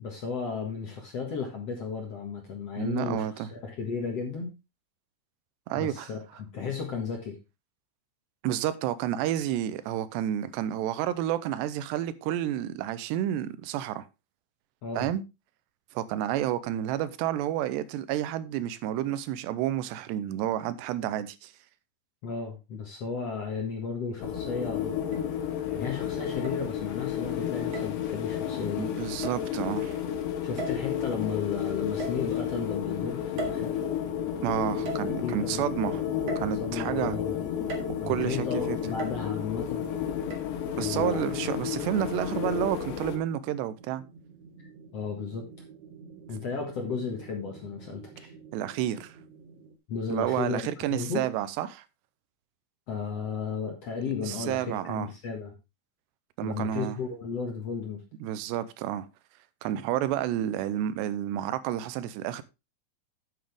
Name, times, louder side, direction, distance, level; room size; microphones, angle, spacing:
voice 1, 0.0-4.5 5.8-6.2 6.5-7.4 14.8-15.1 22.2-24.9 25.7-28.9 30.4-33.8 35.2-36.1 36.6-37.4 38.0-39.9 40.8-41.2 44.6-44.7 44.9-45.5 46.3-48.3 49.9-50.6 50.9-51.3 52.9-55.6 56.4-58.0, left 5 dB, 55° left, 1.9 m, -34 dB
voice 2, 2.8-3.5 5.7-6.1 8.4-14.1 14.9-15.2 16.0-21.5 28.8-30.0 34.4-36.0 36.4-37.2 38.1-38.8 40.8-44.0 48.5-49.2 50.1-51.8 54.2-55.1 56.4-57.0 58.2-59.1 59.6-62.4, right 12 dB, 90° right, 2.9 m, -30 dB
sound 1, 24.0-24.1 25.1-25.7 26.4-27.1 27.7-28.1 29.2-29.5 30.6-31.1 32.0-32.7 33.4-34.2 34.9-35.5 36.3-37.0 37.7-38.2 39.0-39.6 40.3-40.4, right 4 dB, 50° right, 2.2 m, -39 dB
sound 2, 24.2-43.2, left 9 dB, 80° left, 3.5 m, -32 dB
sound 3, 34.7-49.8, right 5 dB, 75° right, 1.8 m, -50 dB
9.3 x 8.8 x 3.4 m
omnidirectional pair, 4.9 m